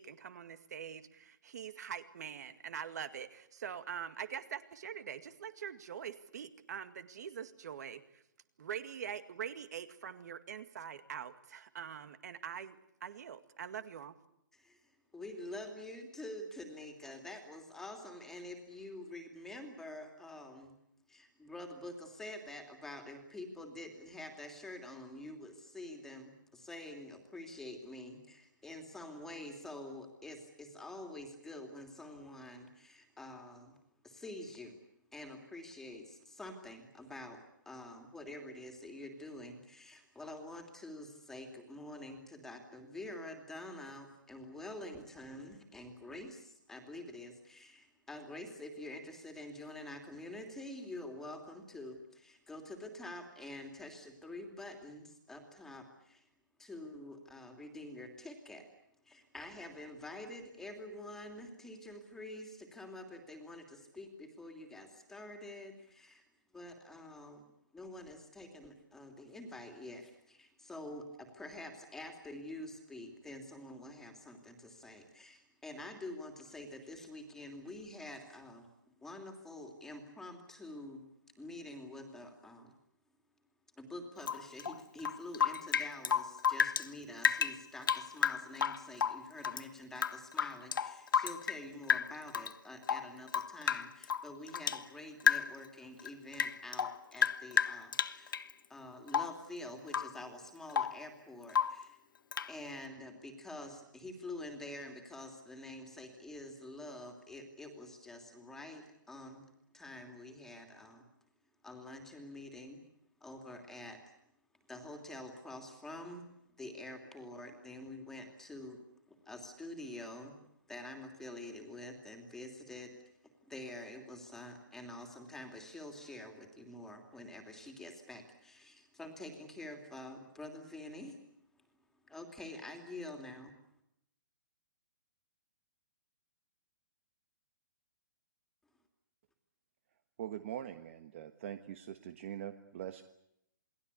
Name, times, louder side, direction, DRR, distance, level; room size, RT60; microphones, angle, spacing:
voice 1, 0.0-8.2 8.6-14.1, right 8 dB, 55° right, 11 dB, 2.0 m, -44 dB
voice 2, 14.5-20.8 21.1-33.8 34.0-34.8 35.1-56.3 56.6-58.6 59.0-81.1 81.4-82.7 83.8-102.0 102.4-109.5 109.7-111.1 111.6-112.8 113.2-114.2 114.5-131.2 131.6-133.5, left 1 dB, 5° left, 4 dB, 2.9 m, -47 dB
Rain / Drip, 84.2-86.9 87.2-89.6 90.0-91.6 91.9-92.5 92.8-94.9 95.2-95.7 96.0-98.5 99.1-99.4 99.9-100.2 100.5-101.0 101.5-101.9 102.3-102.5, left 7 dB, 75° left, 1.4 m, -32 dB
voice 3, 140.2-143.0, right 10 dB, 40° right, 9 dB, 1.4 m, -43 dB
28.5 x 21.0 x 8.5 m, 0.78 s
hypercardioid pair, 170°, 11 cm